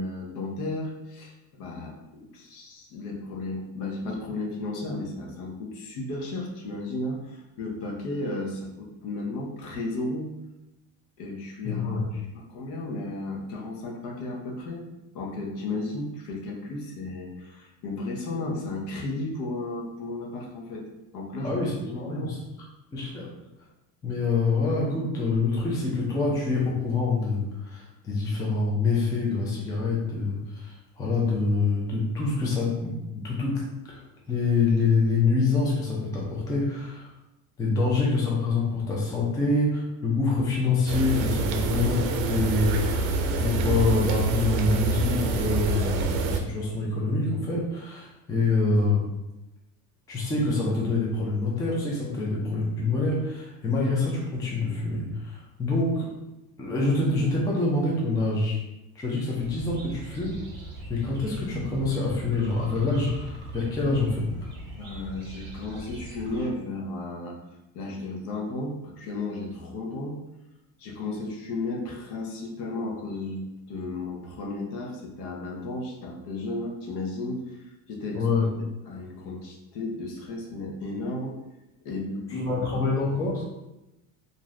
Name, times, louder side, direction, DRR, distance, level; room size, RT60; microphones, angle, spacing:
voice 1, 0.0-10.3 11.2-14.8 15.1-20.9 21.1-22.4 64.8-67.4 67.7-70.2 70.8-81.4 81.8-82.8, left 2 dB, 60° left, 0 dB, 0.8 m, -34 dB
voice 2, 11.6-12.0 21.4-21.7 22.0-22.4 22.9-23.3 24.0-34.0 34.3-37.1 37.6-49.1 50.1-56.1 56.6-58.6 59.0-60.5 60.9-64.5 78.1-78.5 82.3-83.4, left 3 dB, 10° left, -3 dB, 0.4 m, -26 dB
sound 1, 40.9-46.4, right 3 dB, 75° right, 0.6 m, -27 dB
sound 2, 59.3-66.5, right 1 dB, 25° right, 0.7 m, -40 dB
2.7 x 2.3 x 3.1 m, 0.94 s
supercardioid pair, 125°, 45 cm